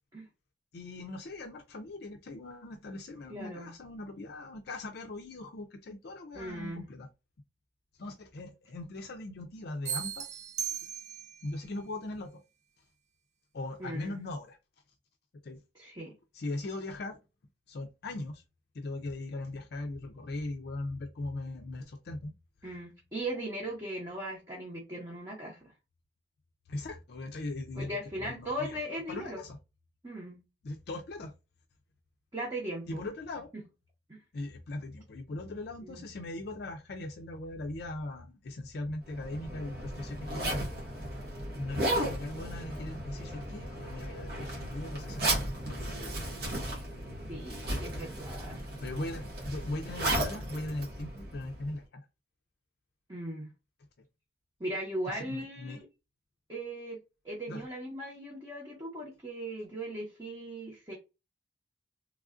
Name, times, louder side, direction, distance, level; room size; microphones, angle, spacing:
voice 1, 0.7-7.1 8.0-10.4 11.4-12.4 13.5-14.6 15.4-15.6 16.3-17.2 17.7-18.4 18.7-22.3 26.7-28.8 29.1-29.6 30.6-31.3 32.9-33.5 34.3-40.7 41.6-46.5 48.8-52.0 55.1-55.8 57.5-57.6, left 2 dB, 60° left, 0.4 m, -40 dB
voice 2, 3.3-3.7 6.3-6.8 13.8-14.2 15.7-16.1 22.6-25.7 27.7-29.4 30.0-30.4 32.3-33.0 33.5-33.6 34.1-34.2 35.8-36.1 47.3-48.6 53.1-53.5 54.6-55.8 56.5-57.0 57.2-61.0, right 1 dB, 20° right, 0.9 m, -38 dB
sound 1, 9.8-11.5, right 8 dB, 40° right, 0.4 m, -37 dB
Zipper (clothing), 39.1-51.7, right 1 dB, 55° right, 1.3 m, -35 dB
3.3 x 2.4 x 2.4 m
head